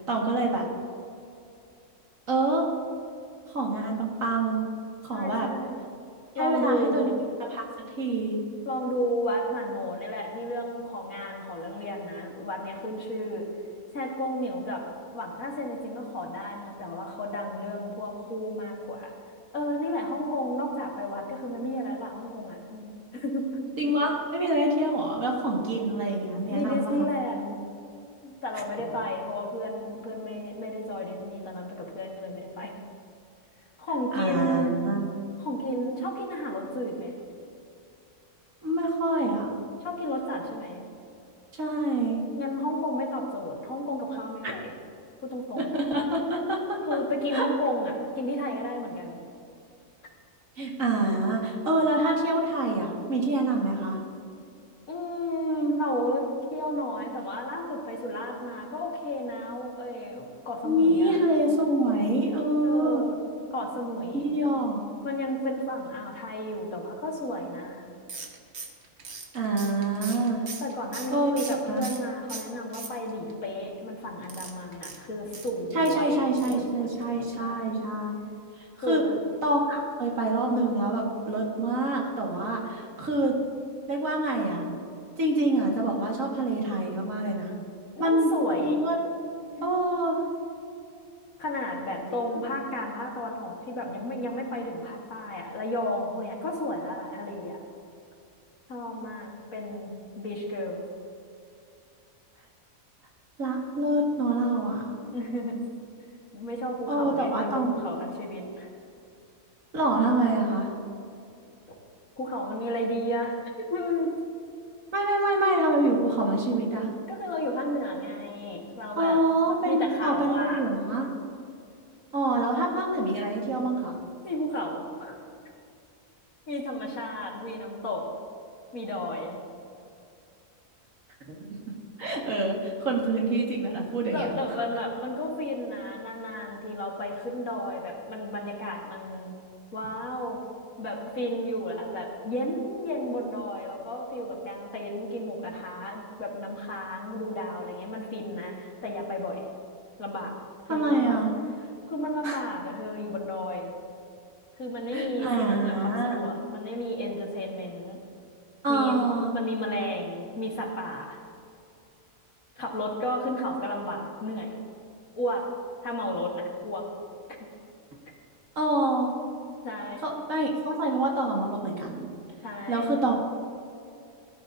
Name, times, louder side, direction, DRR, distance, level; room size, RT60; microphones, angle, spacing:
voice 1, 0.1-0.7 2.3-2.7 3.5-4.6 5.0-5.5 6.4-7.1 7.4-8.4 23.8-27.1 28.8-28.9 34.1-35.1 38.6-39.6 41.6-42.2 44.4-44.5 45.6-47.0 47.3-47.5 50.6-54.0 60.6-63.0 64.1-64.8 69.3-70.4 71.1-71.3 71.7-71.9 75.7-78.3 78.9-79.0 79.4-83.4 83.9-84.6 85.2-87.5 88.0-89.0 89.6-90.2 103.4-104.9 106.9-107.7 109.7-110.7 114.9-116.9 119.0-121.1 122.1-123.9 131.3-131.5 132.0-134.3 150.7-151.3 152.2-152.4 154.9-156.2 158.6-159.3 168.6-169.1 170.0-172.1 172.7-173.1, right 1 dB, 70° right, -1 dB, 2.3 m, -26 dB
voice 2, 5.1-5.8 6.3-7.1 8.7-13.5 13.9-14.8 15.1-19.1 19.5-23.7 25.5-25.7 26.5-27.6 28.2-32.7 33.8-34.8 35.4-37.1 39.8-40.8 42.3-44.7 45.2-45.7 46.8-49.2 54.9-61.2 62.6-63.2 63.5-64.3 65.0-67.9 70.6-77.7 78.8-79.2 88.0-88.8 89.6-89.7 91.4-97.6 98.7-100.8 105.1-105.6 106.3-108.7 112.2-114.2 117.1-119.2 119.6-120.7 124.2-125.1 126.5-128.0 128.7-129.4 134.1-139.3 139.7-140.4 140.8-149.4 150.0-150.3 150.7-151.2 151.9-153.7 154.6-158.0 158.7-159.0 159.3-161.2 162.6-164.6 165.2-165.5 165.8-166.9 169.6-170.0 172.4-172.9, left 1 dB, 80° left, -1 dB, 2.4 m, -32 dB
sound 1, 68.1-72.0 72.3-73.3 74.2-76.0 76.4-76.7 77.0-77.1 77.3-77.4, right 4 dB, 55° right, 1.3 m, -40 dB
19.0 x 12.0 x 2.8 m, 2.5 s
omnidirectional pair, 1.4 m